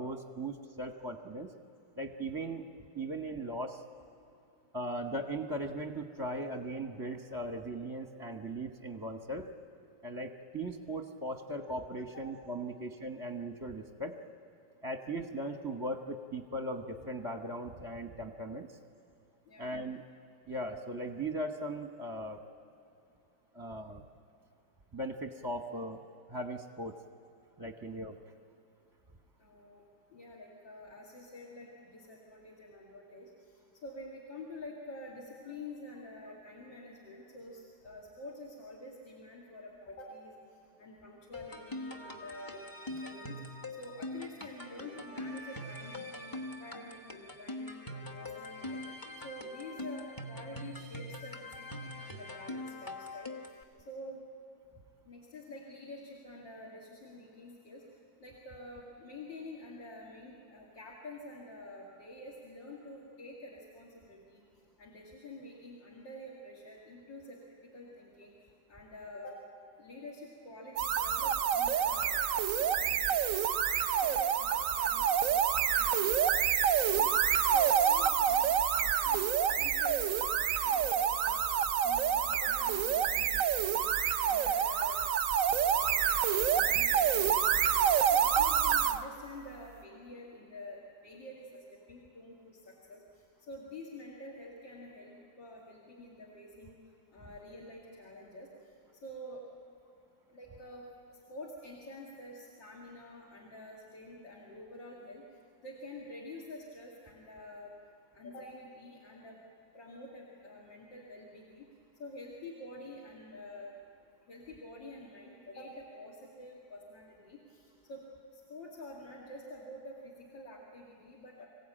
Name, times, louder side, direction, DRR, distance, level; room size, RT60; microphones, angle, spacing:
voice 1, 0.0-1.5 2.0-2.6 2.9-3.8 4.7-9.5 10.0-14.2 14.8-18.8 19.6-20.0 20.5-22.4 23.5-24.0 24.9-26.0 26.3-26.9 27.6-28.2, right 1 dB, 15° right, 4 dB, 0.8 m, -38 dB
voice 2, 29.4-29.8 30.1-33.3 33.8-40.3 40.8-42.6 43.0-43.4 43.8-48.8 49.2-53.6 53.9-54.2 55.1-57.8 58.2-64.5 64.8-68.3 68.7-69.4 69.8-73.1 73.5-76.4 76.8-77.1 77.5-79.3 79.6-81.4 81.8-83.9 84.2-85.0 85.6-87.8 88.1-91.6 91.9-93.0 93.5-96.8 97.1-98.5 99.0-99.4 100.3-105.2 105.6-107.7 108.1-109.4 109.7-111.7 112.0-113.7 114.3-118.0 118.3-121.5, left 1 dB, 75° left, -4 dB, 3.2 m, -48 dB
sound 1, 41.3-53.6, left 1 dB, 15° left, 0.7 m, -43 dB
sound 2, 70.8-89.0, right 8 dB, 60° right, 0.9 m, -28 dB
25.5 x 16.5 x 8.9 m, 2.8 s
omnidirectional pair, 2.0 m